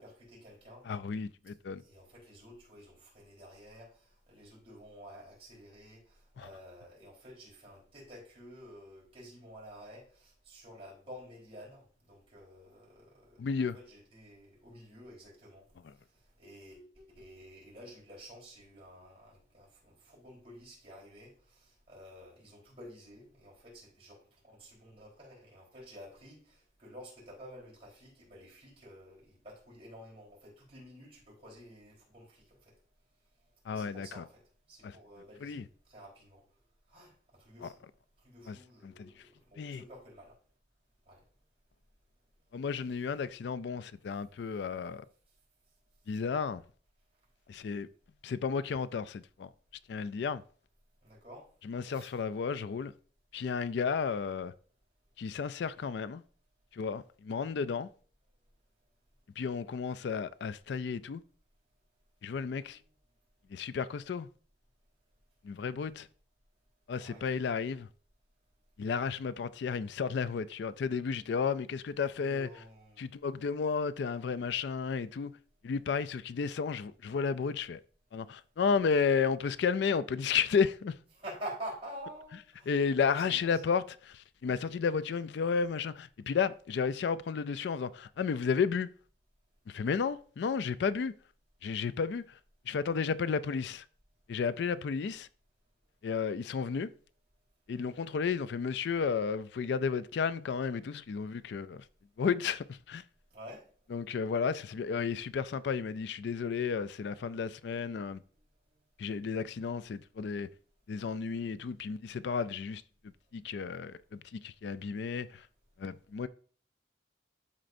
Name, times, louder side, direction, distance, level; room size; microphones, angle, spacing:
voice 1, 0.0-0.8 1.8-3.9 4.3-15.7 16.4-24.2 24.4-32.4 33.7-34.4 34.7-36.4 36.9-37.8 38.2-40.3 41.1-41.2 51.0-51.5 51.9-52.1 62.7-62.9 67.0-67.2 72.1-73.1 81.1-83.7 97.7-97.9 103.3-103.6, equal, 30° right, 3.9 m, -50 dB
voice 2, 0.8-1.8 6.4-6.5 13.4-13.8 15.8-15.9 33.6-34.2 34.8-35.0 35.4-35.7 37.6-37.7 38.5-38.6 38.8-39.2 39.6-39.8 42.5-45.0 46.1-46.6 47.5-47.9 48.2-49.5 49.9-50.4 51.6-52.9 53.3-54.5 55.2-56.2 56.7-57.9 59.4-61.2 62.2-62.8 63.5-64.3 65.4-66.1 66.9-67.9 68.8-72.5 73.0-75.4 75.6-77.8 78.1-81.0 82.7-88.9 89.7-91.1 91.6-92.4 92.7-93.9 94.3-95.3 96.0-96.9 97.7-101.9 102.2-103.0 103.9-108.2 109.0-110.5 110.9-112.8 113.3-115.5 115.8-116.3, left 6 dB, 70° left, 0.3 m, -32 dB
12.5 x 4.3 x 2.6 m
head